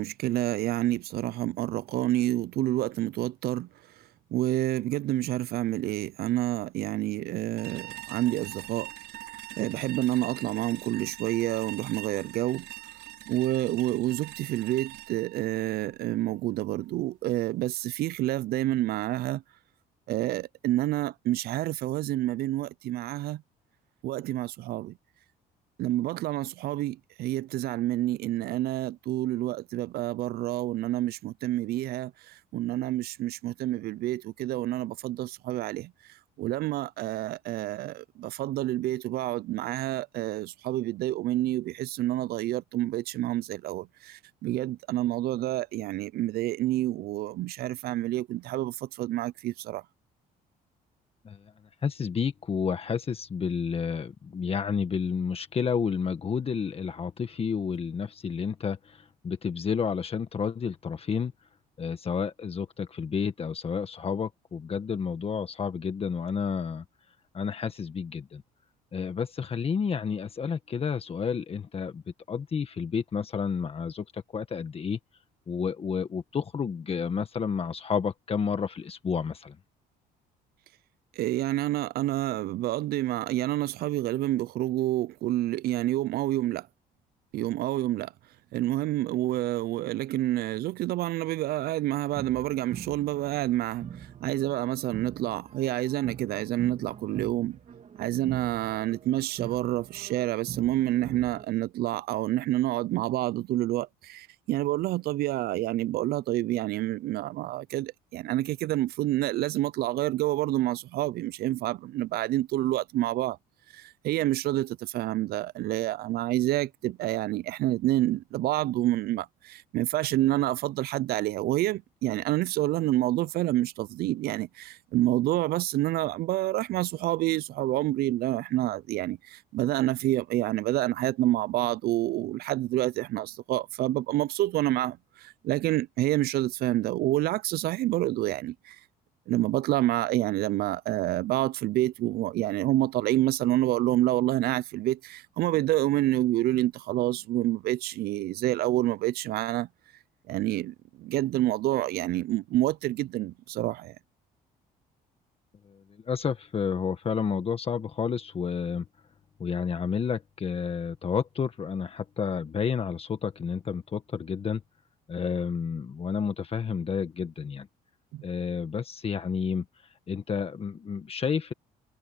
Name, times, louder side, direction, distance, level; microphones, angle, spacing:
voice 1, 0.0-3.7 4.3-8.9 9.6-12.7 13.3-19.4 20.1-23.4 24.0-24.9 25.8-32.1 32.5-35.9 36.4-49.8 81.2-86.7 87.3-88.1 88.5-93.9 94.2-97.6 98.0-113.4 113.7-138.8 139.3-149.7 150.3-154.0 168.1-168.2, right 15 dB, 70° right, 0.5 m, -28 dB
sound 1, 7.6-16.6, right 16 dB, 85° right, 3.6 m, -43 dB
voice 2, 51.8-61.3 61.8-66.8 67.3-68.4 68.9-72.0 72.3-75.0 75.5-79.6 155.7-158.8 159.4-164.6 165.1-167.7 168.2-169.6 170.1-171.5, left 6 dB, 35° left, 1.6 m, -30 dB
sound 2, 92.1-101.4, right 8 dB, 45° right, 2.8 m, -43 dB
cardioid pair, 110°, 17 cm